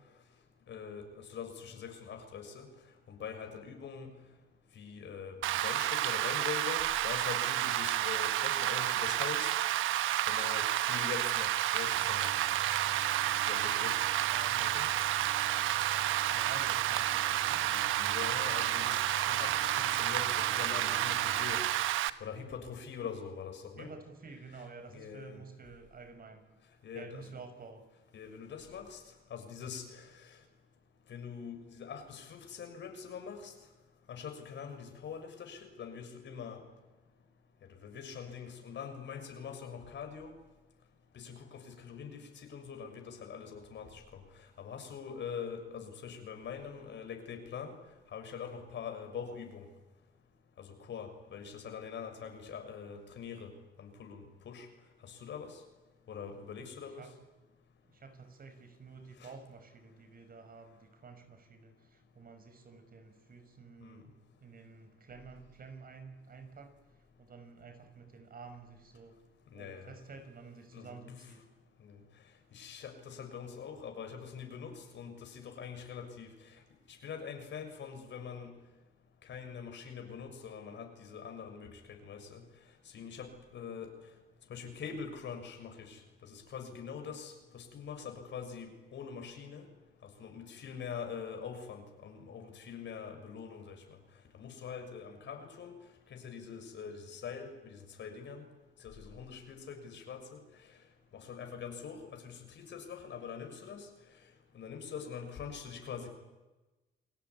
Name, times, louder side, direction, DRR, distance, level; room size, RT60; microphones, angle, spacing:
voice 1, 0.7-1.1 1.3-2.7 3.1-4.1 4.8-9.5 10.3-12.3 13.5-14.0 14.6-14.9 17.6-21.6 22.2-23.9 24.9-25.4 26.8-27.2 28.1-29.0 29.3-30.0 31.1-33.5 34.1-36.6 37.8-40.3 41.1-44.0 44.6-47.7 48.1-49.6 50.9-53.5 53.8-54.7 55.0-55.5 56.1-57.0 59.2-59.3 63.8-64.0 69.5-69.9 70.7-71.2 71.8-71.9 72.5-76.3 77.0-78.5 79.3-82.4 82.9-83.9 84.5-86.0 86.3-89.7 90.2-93.8 94.3-95.7 96.1-97.5 98.0-98.4 98.8-100.4 101.1-103.9 104.6-106.1, left 6 dB, 65° left, 6 dB, 6.8 m, -43 dB
Rain, 5.4-22.1, right 13 dB, 90° right, 1.2 m, -30 dB
Idling, 11.9-21.5, right 3 dB, 25° right, 7.6 m, -49 dB
voice 2, 14.3-14.7 16.3-17.6 23.8-26.4 26.9-27.8 57.0-57.2 57.9-64.1 64.4-66.7 67.2-69.2 69.5-71.4, right 4 dB, 45° right, 8 dB, 5.6 m, -50 dB
29.0 x 20.0 x 9.8 m, 1.1 s
cardioid pair, 90°, 20 cm